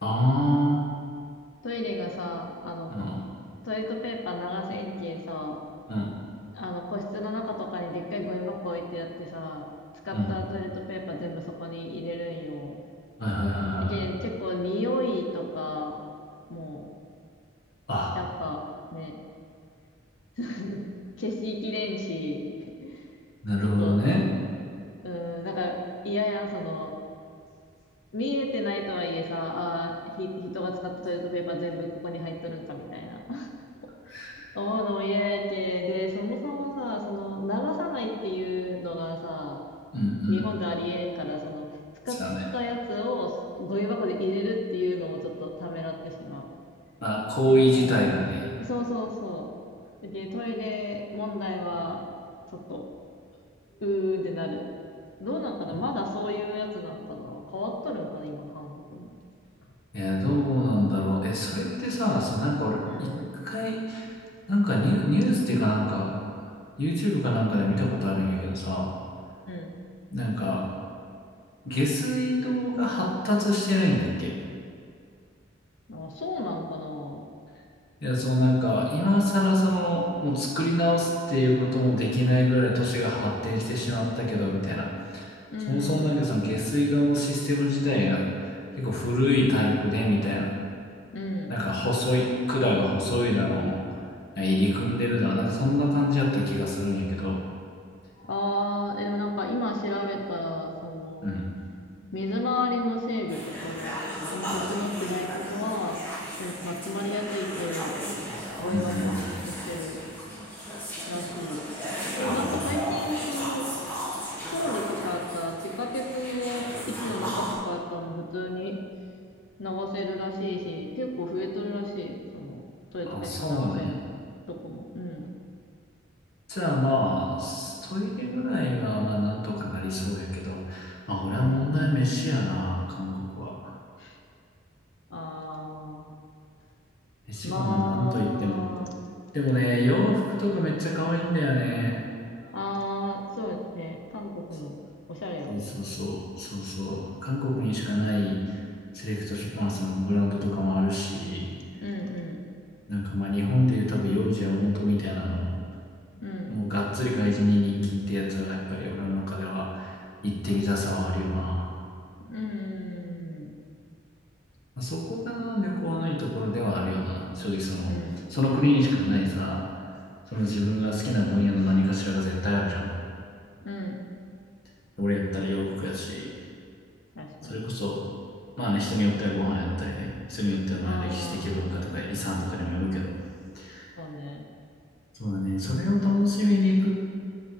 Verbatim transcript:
トイレがさ、あの、トイレットペーパー流すエンチンさ、あの個室の中とかにでっかいゴミ箱置いてあってさ、使ったトイレットペーパー全部そこに入れるんよ。はいはいはいはい。で、結構匂いとか、もう、やっあ、ぱね、消しきれんし、なるほどちょっと、ね。うん、なんか嫌や、その、見えてないとはいえさ、あー、ひ人が使ったトイレットペーパー全部ここに入っとるんかみたいな。思うのも嫌やけ、で、そもそもさ、その、流さないっていうのがさ、うんうん。日本でありえんから、その、使っそうだね。たやつをゴミ箱で入れるっていうのもちょっとためらってしままあ、行為自体がね。う。そうそうそう。で、トイレ問題は、ちょっと、うーってなる。どうなんかな、まだそういうやつなんかな、変わっとるんかな、今、韓国。いや、どうなんだろう。え、それってさ、そう、なんか俺、一回、なんかニュ、ニュースっていうかなんか、YouTube かなんかで見たことあるんやけどさ、うん。なんか、下水道が発達してないんだっけ？あ、そうなんかな。いや、そうなんか、今更その、もう作り直すっていうこともできないぐらい都市が発展してしまったけど、みたいな。うそもそもなんかん。その下水道のシステム自体が結構古いタイプで、みたいな。うん。なんか細い、管が細いだの、入り組んでるだの、なんかそんな感じだった気がするんやけど。あー、でもなんか今調べたら、その、うん。水回りの整備とかが整ってないことは、なんか集まりやすいっていうのを青山市は指摘してるらしい。でもなんか最近、その、ソウルとかさ、地下鉄を駅の中とかやったらもう普通に流せるらしいし、結構増えとるらしい。その、トイレットあ、ペーパそうね。ー流せんとこも。うん。じゃあまあ、トイレぐらいはまあなんとかなりそうやけど、まあ俺は問題飯やな、韓国は。あー、飯はまあなんと言っても。までもね、洋服とかめっちゃ可愛いんだよね。あ、あー、そうですね。韓国のおしゃれよそうね。そうそう、そうそう。韓国にしかないセレクトショパンスのブランドとかもあるし、うんなんかまあ日本でいう多分幼児や本当みたいなの、うん。うん。もうがっつり外人に人気ってやつがやっぱり俺の中では行ってみたさはあるよな。うーん。まあそこが旅行のいいところではあるよな。正直その、うん。その国にしかないさ、その自分が好きな分野の何かしらが絶対あるじゃん。うん。俺やったら洋服やし、確かに。それこそ、まあね、人によってはご飯やったりね、人によってはまあ歴史的文化とか遺産とかにもよるけど、そうね。そうだね、それを楽しみに行くっ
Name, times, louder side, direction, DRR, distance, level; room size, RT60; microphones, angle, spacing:
voice 1, 0.0-1.1 2.9-3.2 5.9-6.1 10.1-10.3 13.2-14.0 17.9-18.1 23.4-24.2 34.1-34.5 39.9-40.4 42.2-42.4 47.0-48.5 59.9-63.1 63.4-64.1 64.5-66.1 66.8-68.9 70.1-70.6 71.6-74.3 78.0-85.4 85.7-90.5 91.0-91.1 91.5-94.0 94.3-97.4 101.2-101.4 102.0-102.1 108.7-109.3 112.2-112.8 123.1-123.9 126.5-133.7 137.3-138.6 139.3-142.0 142.4-142.5 145.5-148.6 148.9-151.5 152.9-155.5 156.5-161.7 164.8-167.9 168.3-169.6 170.3-172.9 175.0-176.3 177.5-178.0 178.6-183.2 183.5-183.9 185.2-187.0, left 1 dB, 55° left, -4 dB, 1.8 m, -26 dB
voice 2, 1.6-2.9 3.6-5.6 6.2-9.7 10.0-12.8 13.8-16.0 16.5-16.9 18.1-18.6 18.9-19.2 20.4-20.8 21.2-22.5 22.8-23.0 23.6-24.0 25.0-26.9 28.1-33.5 34.1-39.6 40.3-41.7 42.0-42.2 42.5-46.5 47.5-48.1 48.6-49.5 50.0-52.1 52.5-52.8 53.8-54.6 55.2-59.2 62.9-63.3 69.5-69.7 75.9-77.2 85.5-86.2 91.1-91.6 98.2-101.3 102.1-104.0 104.3-106.0 106.3-108.0 108.6-110.0 111.1-111.6 112.2-113.7 114.4-118.8 119.6-122.6 122.9-124.0 124.5-125.3 131.3-131.7 134.0-134.2 135.1-136.1 137.4-138.9 142.5-144.8 145.1-145.9 151.8-152.4 156.2-156.5 162.3-163.5 167.9-168.3 173.6-174.0 177.1-177.6 180.8-181.7 183.9-184.4, left 1 dB, 80° left, 3 dB, 0.8 m, -32 dB
sound 1, 103.3-117.5, equal, 10° left, 1.7 m, -35 dB
12.5 x 7.6 x 3.4 m, 2.2 s
head